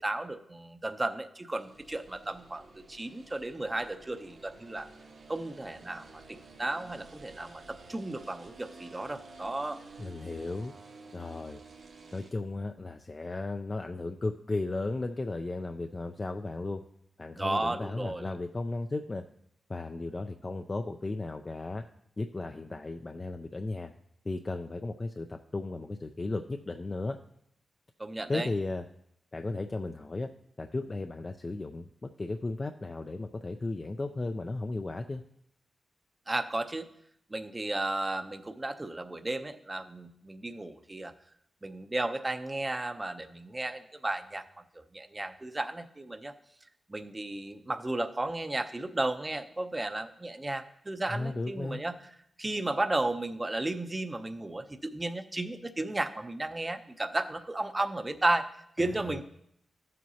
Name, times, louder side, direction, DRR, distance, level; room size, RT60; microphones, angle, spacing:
voice 1, 0.0-2.6 2.9-4.9 5.3-9.8 17.4-18.3 28.0-28.5 36.3-36.9 37.3-41.1 41.6-44.4 44.7-46.3 46.9-52.0 52.4-58.5 58.8-59.2, right 2 dB, 20° right, 8 dB, 0.6 m, -34 dB
sound 1, 1.5-12.3, right 3 dB, 75° right, 1.4 m, -52 dB
voice 2, 10.0-10.7 11.1-11.6 12.1-16.8 17.2-19.2 19.7-21.9 22.2-23.9 24.2-27.2 28.3-28.9 29.3-30.3 30.6-35.2 51.1-51.8 58.8-59.2, left 2 dB, 35° left, 6 dB, 0.4 m, -35 dB
13.5 x 7.5 x 2.8 m, 0.73 s
cardioid pair, 85°, 0 cm